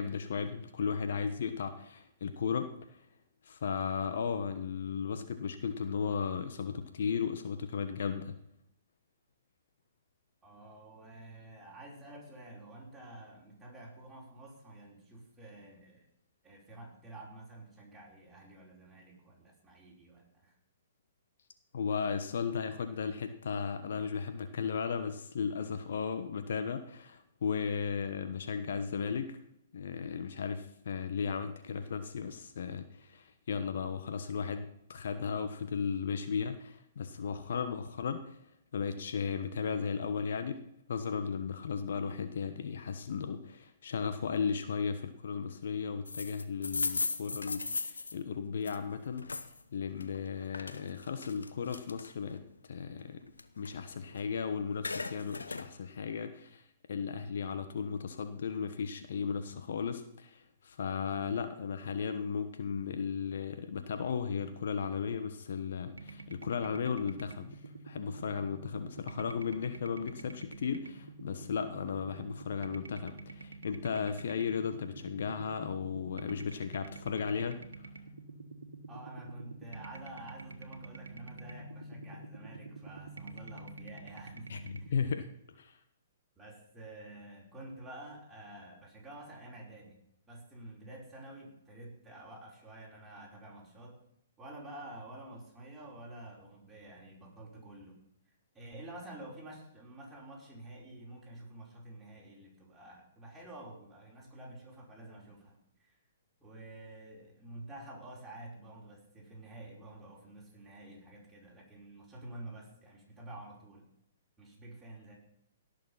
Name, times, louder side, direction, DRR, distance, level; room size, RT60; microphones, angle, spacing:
voice 1, 0.0-2.7 3.4-8.3 21.7-29.4 29.7-38.3 38.7-40.6 40.9-49.4 49.7-52.4 52.7-53.2 53.6-56.6 56.9-67.6 67.8-77.6 84.5-84.6 84.9-85.3 85.6-85.7, left 6 dB, 65° left, 9 dB, 1.2 m, -35 dB
voice 2, 10.4-16.0 16.4-20.5 78.9-85.0 86.4-90.0 90.3-94.0 94.4-98.0 98.5-105.9 106.4-113.8 114.4-115.1, right 1 dB, 10° right, -5 dB, 5.5 m, -49 dB
sound 1, 46.1-49.6 50.0-52.4 52.8-54.3 54.6-55.7, left 3 dB, 85° left, 1.0 m, -38 dB
sound 2, 65.9-85.1, right 3 dB, 85° right, 1.4 m, -48 dB
17.5 x 6.9 x 5.7 m, 0.77 s
figure-of-eight pair, 120°, 0 cm